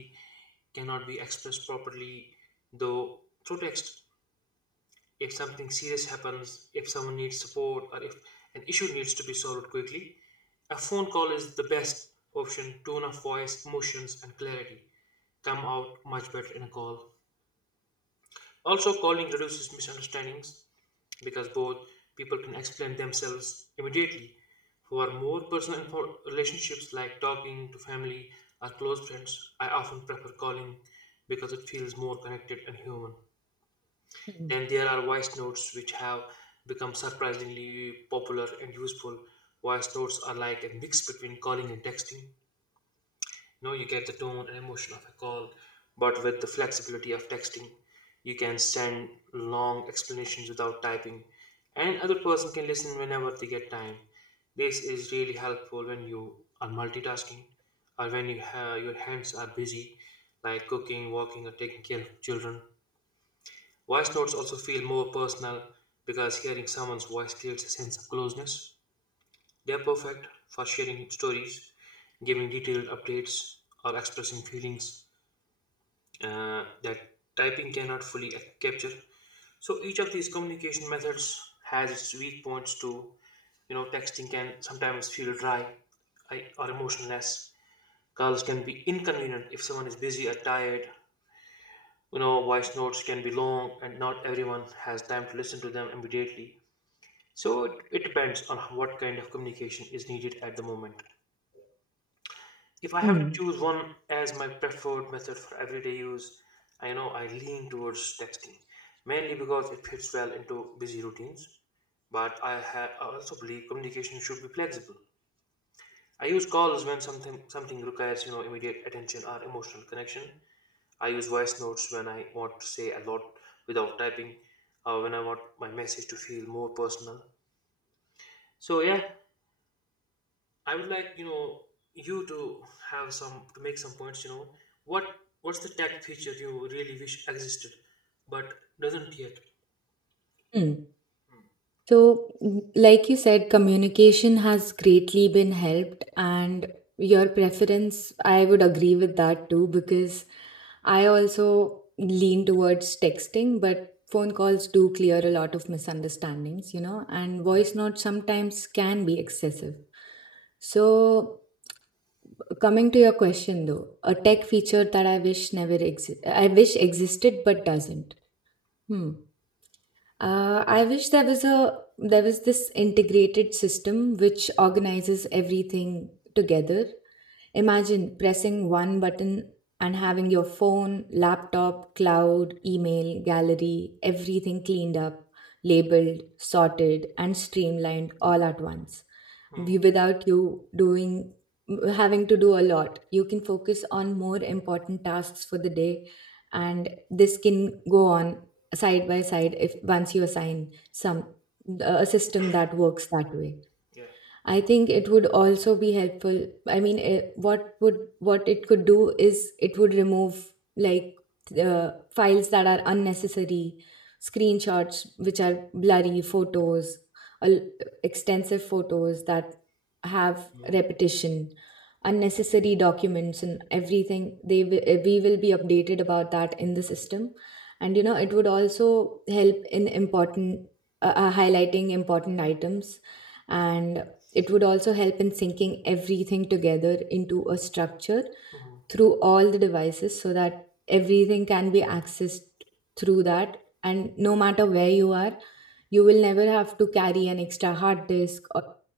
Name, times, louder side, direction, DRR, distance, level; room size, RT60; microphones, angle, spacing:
voice 1, 0.0-2.2 2.7-3.1 3.4-3.9 5.2-10.1 10.7-12.0 12.3-14.8 15.4-17.0 18.3-20.5 21.2-24.3 24.9-33.1 34.1-42.2 43.2-51.5 51.8-54.3 54.6-56.3 56.6-57.4 58.0-62.6 63.4-63.6 63.9-65.6 66.1-68.6 69.7-73.5 73.8-74.9 76.2-77.0 77.4-83.4 83.7-85.7 86.3-87.4 88.2-91.0 91.3-96.5 97.0-97.1 97.4-100.9 101.5-101.6 102.2-111.5 112.1-114.8 115.8-120.3 121.0-124.6 124.8-127.2 128.2-129.1 130.7-131.5 132.0-134.5 134.9-135.1 135.4-137.7 138.3-138.5 138.8-139.3 141.3-141.4 157.5-157.6 166.3-166.5 189.5-189.8 202.4-202.5 203.9-204.1 220.5-220.8 238.5-238.8, right 1 dB, 15° left, 1 dB, 4.6 m, -33 dB
voice 2, 103.0-103.3 140.5-140.8 141.9-145.9 146.2-146.7 147.0-151.7 152.0-153.8 154.1-160.1 160.6-161.3 162.6-168.0 168.9-169.2 170.2-171.7 172.0-176.1 176.4-176.9 177.5-179.4 179.8-185.1 185.4-188.9 189.3-191.3 191.7-198.4 198.7-200.7 201.0-201.3 201.7-203.5 204.3-210.4 210.8-211.0 211.5-213.7 214.3-219.5 220.0-221.5 222.0-230.6 231.0-234.0 234.3-238.6 238.9-240.5 240.9-242.4 243.0-243.5 243.8-245.5 245.9-248.6, right 4 dB, 20° right, 1 dB, 3.1 m, -23 dB
24.0 x 12.5 x 3.0 m, 0.38 s
cardioid pair, 90°, 30 cm